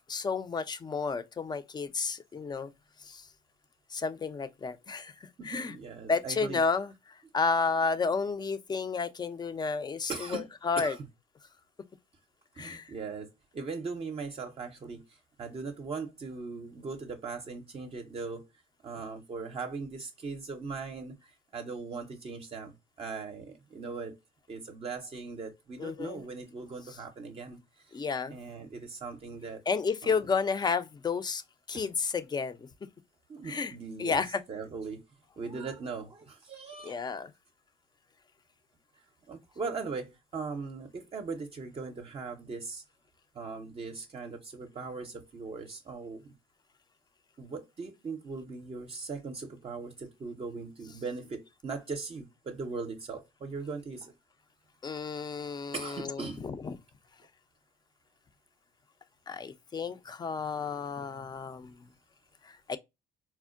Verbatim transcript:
so much more to my kids, you know, something like that. Yes, I But you believe. know, uh, the only thing I can do now is to work hard. Yes, even though me myself actually, I do not want to go to the past and change it though. Um, for having these kids of mine, I don't want to change them. I, you know what? It's a blessing that we don't know Mm-hmm. when it will going to happen again, Yeah. and it is something that, And if you're um, gonna have those kids again, yeah, yes, definitely, we do not know. yeah. Um, well, anyway, um, if ever that you're going to have this, um, this kind of superpowers of yours, oh, what do you think will be your second superpowers that will going to benefit not just you but the world itself? How you're going to use it? Mm, I think um, I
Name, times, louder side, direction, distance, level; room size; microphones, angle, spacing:
voice 1, 0.1-2.7 3.0-3.3 3.9-5.7 6.1-11.0 12.6-12.9 25.8-26.2 27.9-28.4 29.7-31.4 31.7-32.7 33.4-33.7 34.0-34.4 36.8-37.3 54.8-56.8 59.3-61.8 62.4-62.8, left 5 dB, 25° left, 0.5 m, -32 dB
voice 2, 5.4-6.7 10.1-10.5 10.8-11.0 12.6-15.0 15.4-18.5 18.8-24.2 24.5-27.6 28.3-29.6 30.0-30.3 31.7-31.8 33.3-35.0 35.4-37.0 39.3-42.8 43.3-46.2 47.4-54.1 55.7-56.4, right 4 dB, 35° right, 0.6 m, -39 dB
4.3 x 2.1 x 2.3 m
cardioid pair, 110°, 17 cm